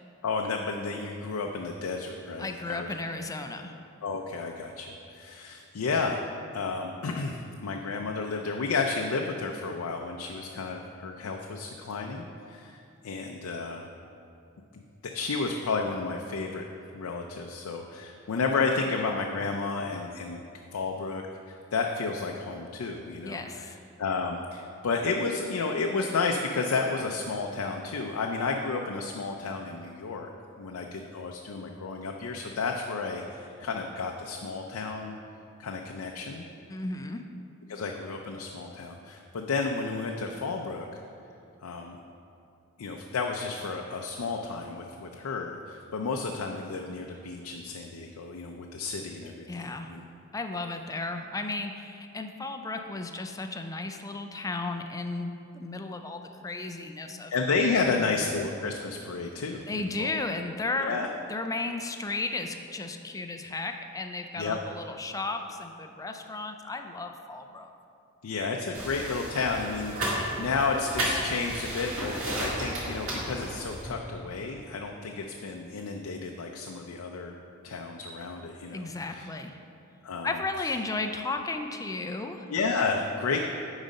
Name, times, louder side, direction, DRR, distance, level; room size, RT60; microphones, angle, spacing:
voice 1, 0.2-2.9 4.0-6.2 6.5-13.9 15.0-16.7 16.9-20.4 20.7-21.2 21.7-23.7 24.0-30.3 30.6-35.2 35.6-36.4 37.7-41.0 41.6-42.0 42.8-49.6 49.9-50.0 57.3-60.1 60.8-61.1 64.4-64.6 68.2-77.3 77.6-79.3 80.0-80.4 82.5-83.4, left 4 dB, 80° left, 2 dB, 0.5 m, -32 dB
voice 2, 2.4-3.7 23.2-23.8 36.7-37.2 49.5-49.9 50.3-57.3 58.0-58.1 59.7-60.9 61.3-67.7 78.7-79.6 80.2-82.5, left 3 dB, 15° left, 6 dB, 0.4 m, -34 dB
sound 1, 68.7-73.9, right 1 dB, 70° right, 1.9 m, -33 dB
9.1 x 4.0 x 5.2 m, 2.6 s
head